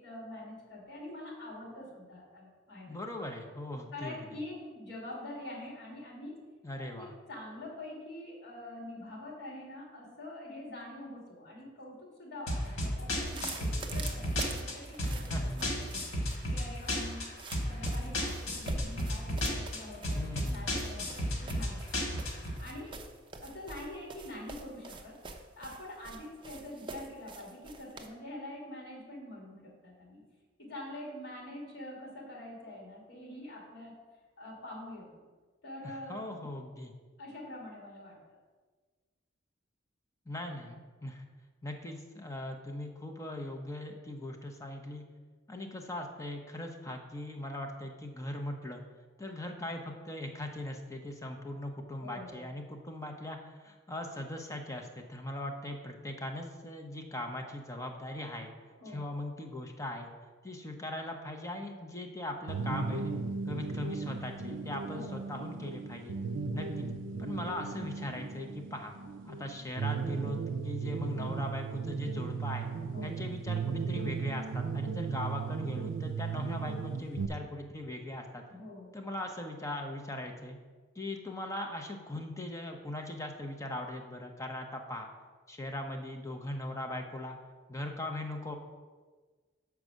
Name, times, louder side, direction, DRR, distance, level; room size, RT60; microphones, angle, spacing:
voice 1, 0.0-3.0 3.9-6.4 6.8-15.5 15.9-17.3 17.6-22.2 22.6-23.0 23.4-25.2 25.6-30.2 30.6-34.0 34.4-35.2 35.6-36.3 37.2-38.2 52.0-52.4 58.8-59.0 64.8-65.2 72.9-73.2 78.5-78.9, left 1 dB, 60° left, -3 dB, 2.2 m, -45 dB
voice 2, 2.9-4.4 6.6-7.2 15.0-15.9 20.1-20.9 35.8-36.9 40.3-41.3 41.6-45.0 45.5-48.8 49.2-58.5 58.8-60.1 60.4-63.2 63.5-66.2 66.5-66.9 67.2-68.9 69.2-72.7 73.0-78.4 78.9-80.6 80.9-85.1 85.5-87.4 87.7-88.6, left 1 dB, 15° left, 3 dB, 0.7 m, -40 dB
sound 1, 12.5-22.6, equal, 85° left, 1.5 m, -33 dB
sound 2, 13.2-28.1, right 3 dB, 25° right, 0.6 m, -46 dB
sound 3, 62.5-77.3, right 5 dB, 70° right, 0.5 m, -36 dB
6.6 x 4.7 x 6.2 m, 1.4 s
head